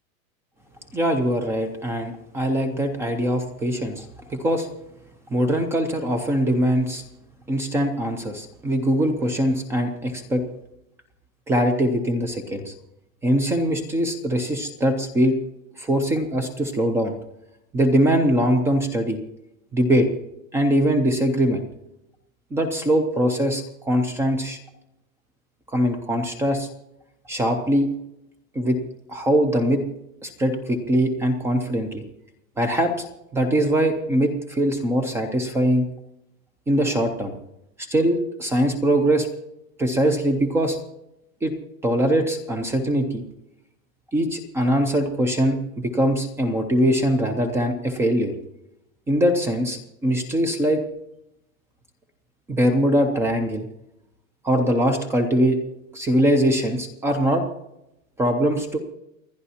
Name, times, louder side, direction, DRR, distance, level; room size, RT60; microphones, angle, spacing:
voice 1, 0.9-4.7 5.3-7.0 7.5-10.4 11.5-12.7 13.2-15.4 15.8-17.1 17.7-19.2 19.7-20.1 20.5-21.6 22.5-24.6 25.7-26.7 27.3-27.9 28.5-28.8 29.1-29.8 30.2-32.0 32.6-33.1 33.3-35.9 36.7-37.3 37.8-39.3 39.8-40.8 41.4-41.5 41.8-43.2 44.1-48.3 49.1-50.8 52.5-53.7 54.4-55.6 55.9-57.4 58.2-58.8, equal, 5° right, 6 dB, 0.4 m, -22 dB
29.0 x 10.0 x 2.8 m, 0.86 s
supercardioid pair, 165°, 42 cm